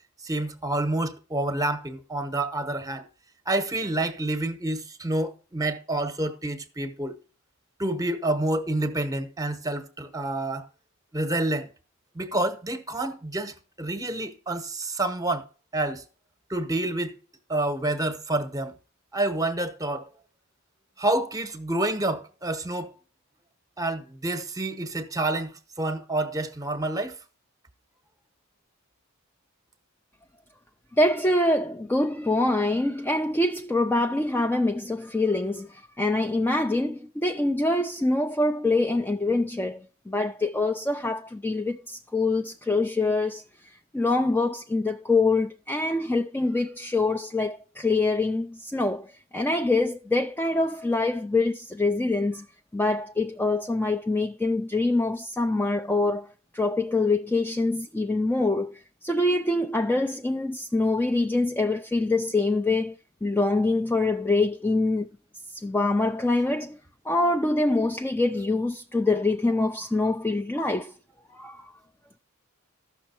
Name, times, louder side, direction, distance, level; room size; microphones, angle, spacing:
voice 1, 0.2-3.1 3.5-7.2 7.8-10.7 11.1-11.7 12.1-15.4 15.7-16.0 16.5-17.2 17.5-18.7 19.1-20.1 21.0-22.9 23.8-27.1, right 2 dB, 15° right, 0.9 m, -28 dB
voice 2, 31.0-43.4 43.9-52.4 52.7-56.3 56.5-63.0 63.2-65.1 65.6-66.8 67.1-70.9 71.3-71.7, left 2 dB, 10° left, 0.4 m, -25 dB
14.0 x 6.1 x 4.3 m
head